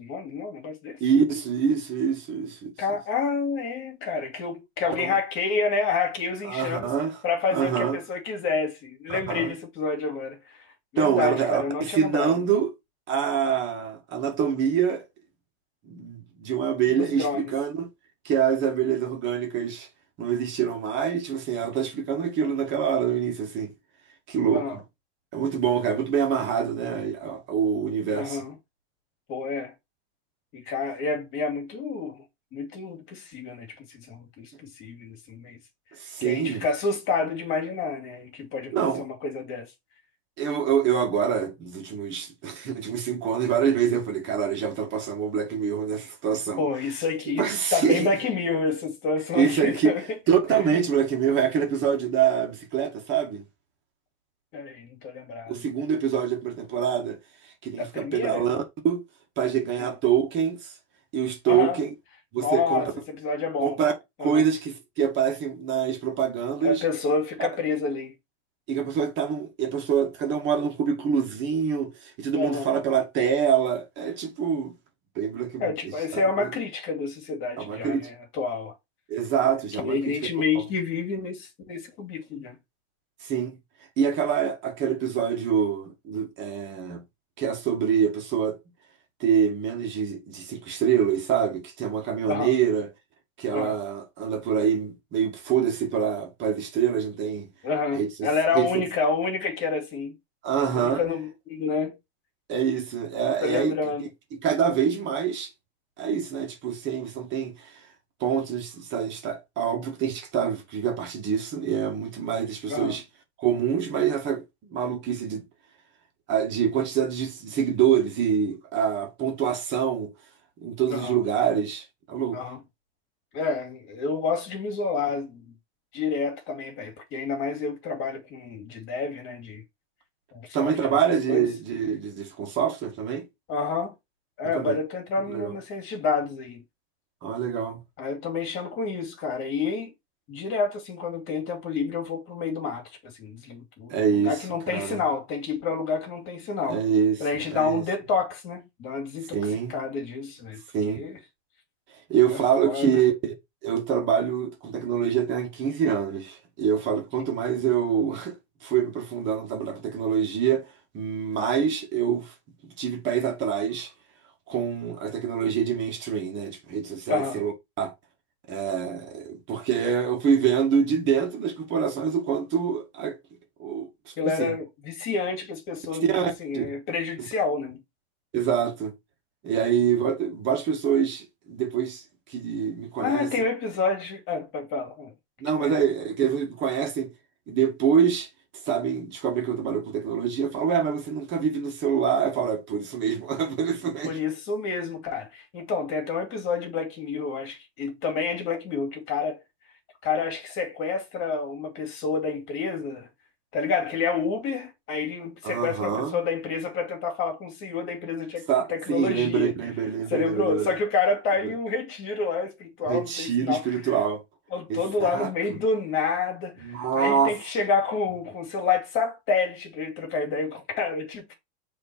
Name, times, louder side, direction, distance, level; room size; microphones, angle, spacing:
voice 1, 0.0-1.0 2.8-6.9 7.2-10.6 10.9-12.4 17.0-17.5 24.5-24.8 28.1-28.6 29.3-29.7 30.5-32.2 32.5-35.6 36.2-39.7 46.6-50.0 50.7-50.8 54.5-55.6 57.8-58.5 59.8-59.9 61.5-61.8 62.4-63.8 64.2-64.4 66.6-68.1 72.3-72.7 75.6-78.7 79.8-82.5 92.3-92.5 93.5-93.8 97.6-100.1 100.7-102.0 103.4-104.1 112.7-113.0 120.9-121.2 122.3-122.6 123.3-125.5 125.9-129.6 130.3-131.0 131.3-131.5 133.5-133.9 134.4-136.6 138.0-139.9 140.3-146.8 147.2-149.4 149.7-150.6 150.9-151.2 152.3-153.0 157.2-157.4 167.1-167.4 174.2-176.1 176.4-177.8 183.0-185.1 185.6-185.8 194.0-199.4 200.0-203.1 203.5-209.5 210.1-213.8 214.5-221.3, left 4 dB, 40° left, 2.6 m, -29 dB
voice 2, 1.0-2.7 5.0-5.2 6.4-7.2 7.5-8.0 9.1-9.6 11.0-12.7 13.1-15.0 15.9-17.9 18.2-19.9 20.2-23.7 24.3-24.8 25.3-28.4 36.0-36.6 38.7-39.0 40.4-46.6 47.4-48.1 49.3-49.9 50.3-53.4 55.5-57.2 57.4-59.0 59.4-60.7 61.1-61.9 62.3-62.8 63.6-63.9 64.2-66.8 68.7-74.7 75.2-75.9 76.4-76.5 77.6-78.1 79.1-80.2 83.2-83.6 84.0-87.0 87.4-88.6 89.2-92.9 93.4-97.5 98.0-98.3 98.5-98.7 100.4-101.0 102.5-104.1 104.4-105.5 106.0-107.8 108.2-113.0 113.4-114.4 114.7-115.4 116.3-120.1 120.6-122.4 130.5-133.2 134.5-134.8 135.3-135.6 137.2-137.8 143.9-144.4 144.7-145.0 146.7-147.8 149.3-149.7 150.7-151.0 152.1-153.3 153.6-158.4 158.6-162.3 162.8-163.9 164.5-167.9 168.5-173.2 173.6-174.6 176.1-176.6 177.2-177.3 178.3-178.9 179.4-182.0 182.3-183.3 185.4-187.1 187.5-188.3 188.7-194.1 205.4-206.2 208.5-210.7 211.4-211.5 212.9-214.2 214.7-215.3 216.6-217.4, right 8 dB, 35° right, 2.0 m, -25 dB
6.8 x 3.6 x 4.3 m
supercardioid pair, 140°, 32 cm